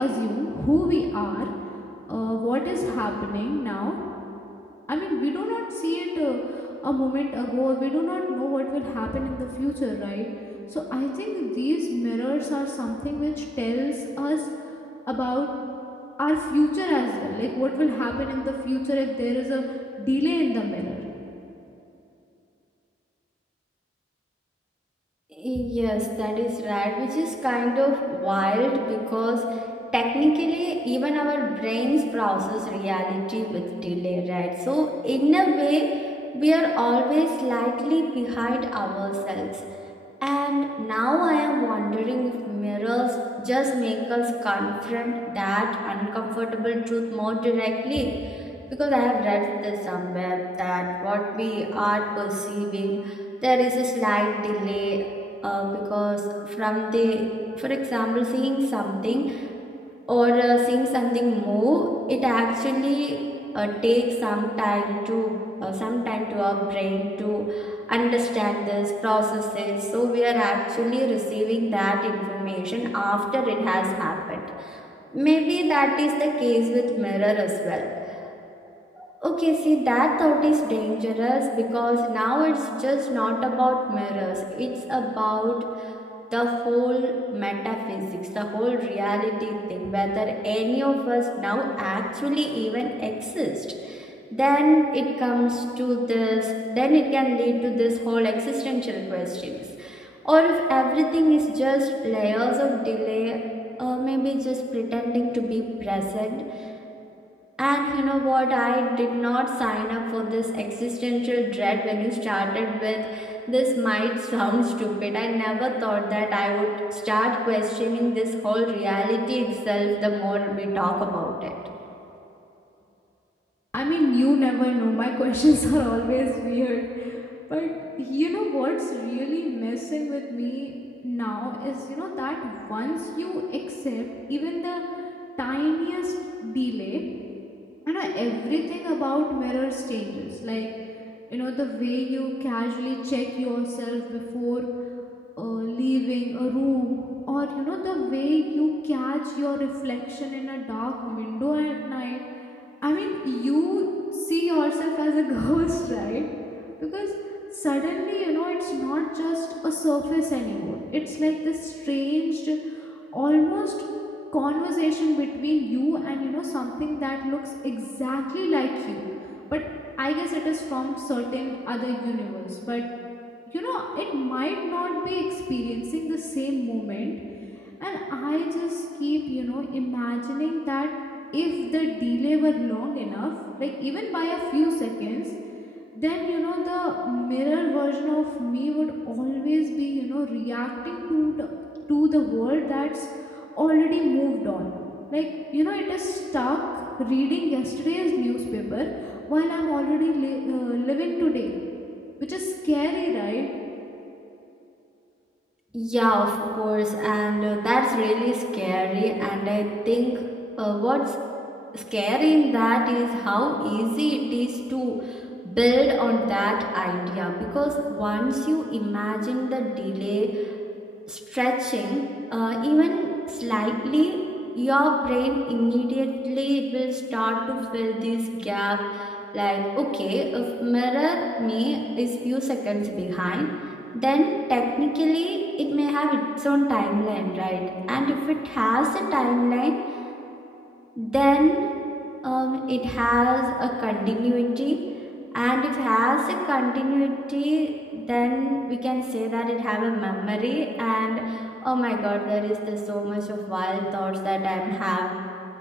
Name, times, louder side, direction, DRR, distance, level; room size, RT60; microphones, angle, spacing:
voice 1, 0.0-1.5 2.1-4.0 4.9-10.3 10.7-14.5 15.1-15.5 16.2-21.0 123.7-127.7 128.0-130.7 131.0-134.0 134.3-134.8 135.4-136.1 136.4-137.0 137.9-140.7 141.3-144.7 145.4-152.2 152.8-153.9 154.1-156.2 156.8-157.1 157.5-163.7 164.3-169.6 170.0-172.8 173.5-177.1 177.8-180.9 181.3-183.3 183.6-185.3 185.9-191.5 191.9-194.7 195.1-195.3 195.5-201.5 202.3-203.5, left 1 dB, 15° left, -1 dB, 1.3 m, -26 dB
voice 2, 25.3-29.6 29.9-35.9 36.3-39.5 40.2-48.4 48.7-55.1 55.4-57.3 57.5-59.5 60.1-63.2 63.5-74.8 75.1-77.9 79.2-85.9 86.3-103.4 103.8-106.4 107.6-121.5 205.7-210.3 210.6-211.2 211.7-215.2 215.6-220.5 221.1-224.2 224.5-233.5 233.9-237.6 237.9-239.7 241.0-241.6 242.2-244.8 245.3-255.1, equal, 5° right, -1 dB, 1.5 m, -24 dB
25.5 x 19.5 x 2.8 m, 2.9 s
head